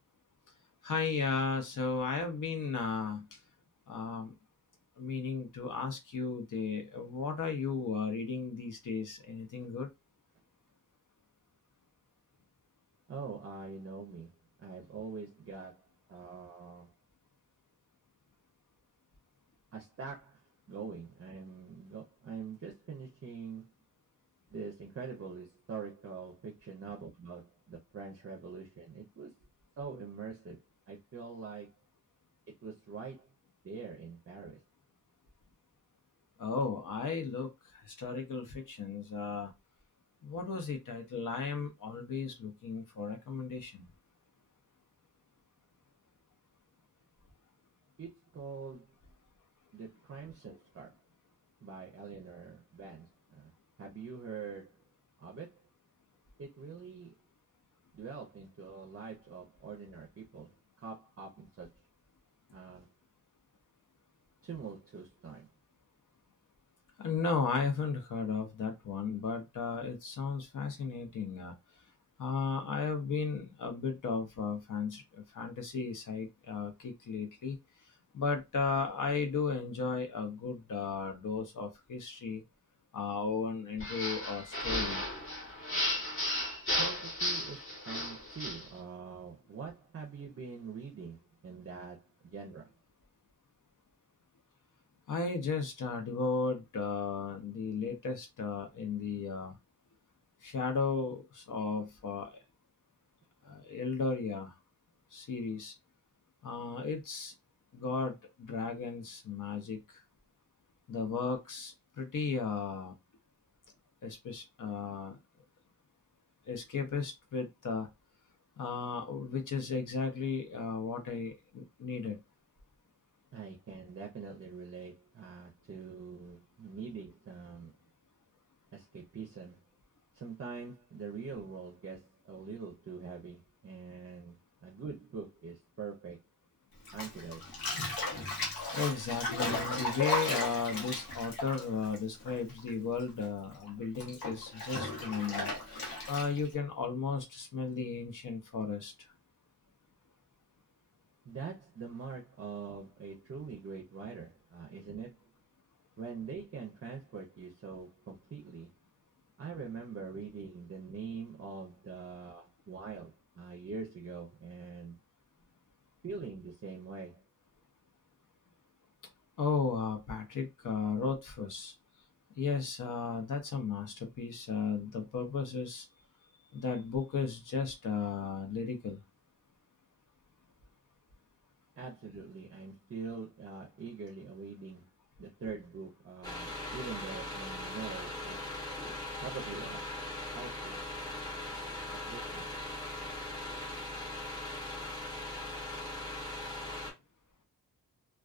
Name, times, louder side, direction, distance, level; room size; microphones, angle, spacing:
voice 1, 0.8-3.4 3.9-4.3 5.0-9.9 36.4-39.5 40.2-43.9 67.0-71.5 72.2-77.6 78.1-82.4 82.9-85.0 95.1-99.6 100.4-102.3 103.4-104.5 105.1-105.7 106.4-107.3 107.7-110.0 110.9-112.9 114.0-115.2 116.5-117.9 118.6-122.2 138.7-145.5 146.0-149.1 169.4-171.7 172.4-175.9 176.5-179.0, left 5 dB, 60° left, 0.6 m, -35 dB
voice 2, 13.1-14.3 14.6-15.8 16.1-16.9 19.7-20.4 20.7-23.7 24.5-29.3 29.8-31.7 32.6-33.3 33.6-34.6 48.0-48.9 49.7-50.9 51.6-53.5 53.8-54.8 55.2-55.6 56.4-57.1 57.9-60.5 60.8-61.7 62.5-62.9 64.4-65.5 86.8-92.7 123.3-127.7 128.7-129.6 130.1-134.4 134.6-136.2 136.9-137.5 151.2-155.2 156.0-158.7 159.4-165.0 166.0-167.2 181.8-184.9 185.2-188.3 189.2-189.9 190.3-190.8 192.0-192.5, right 5 dB, 40° right, 0.5 m, -44 dB
ODwyers Store metal sliding gate closed & locking, 83.8-88.7, left 1 dB, 35° left, 0.9 m, -34 dB
Bathtub (filling or washing), 136.8-142.7 143.0-146.5, left 2 dB, 80° left, 0.9 m, -36 dB
sound 1, 186.2-196.9, left 1 dB, 10° left, 0.8 m, -40 dB
2.3 x 2.3 x 2.4 m
wide cardioid pair, 165°, 36 cm